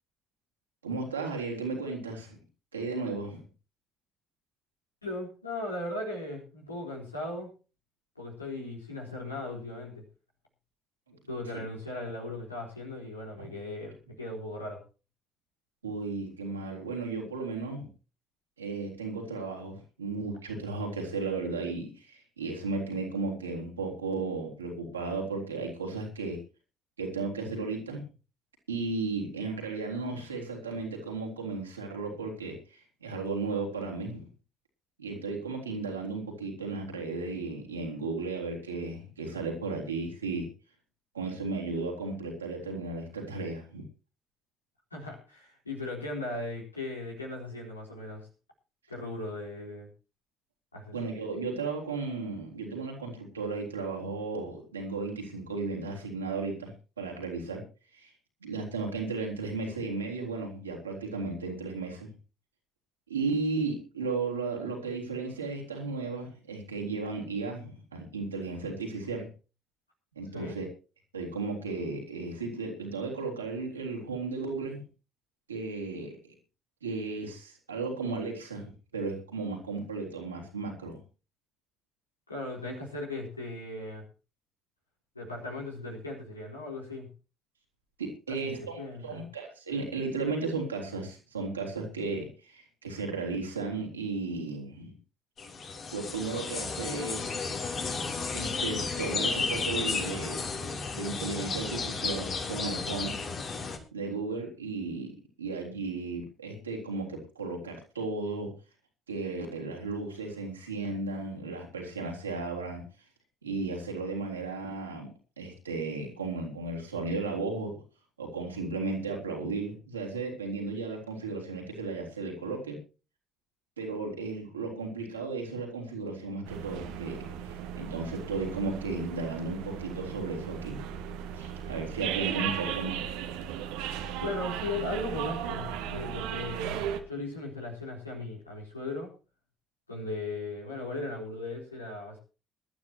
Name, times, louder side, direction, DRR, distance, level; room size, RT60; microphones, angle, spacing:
voice 1, 0.8-2.4 2.7-3.5 13.4-13.5 15.8-17.9 18.6-26.4 27.0-28.1 28.7-34.2 35.0-40.5 41.1-43.8 50.9-57.6 57.9-58.1 58.4-62.1 63.1-69.3 70.1-70.6 71.1-74.8 75.5-76.3 76.8-81.0 88.0-94.9 95.9-97.4 98.3-100.4 100.9-103.2 103.9-108.5 109.1-112.8 113.4-117.8 118.2-122.8 123.8-130.8 131.3-133.0, right 3 dB, 85° right, 1 dB, 3.4 m, -35 dB
voice 2, 5.0-7.5 8.2-10.0 11.3-14.8 44.9-48.3 48.9-49.9 50.7-51.0 70.3-70.6 82.3-84.0 85.1-87.1 88.3-89.3 134.2-139.1 139.9-142.2, left 2 dB, 85° left, -2 dB, 3.9 m, -37 dB
sound 1, 95.4-103.8, left 4 dB, 45° left, 3.1 m, -33 dB
sound 2, 126.4-137.0, right 9 dB, 65° right, 1.4 m, -36 dB
21.5 x 12.0 x 2.9 m, 0.33 s
figure-of-eight pair, 50°, 0 cm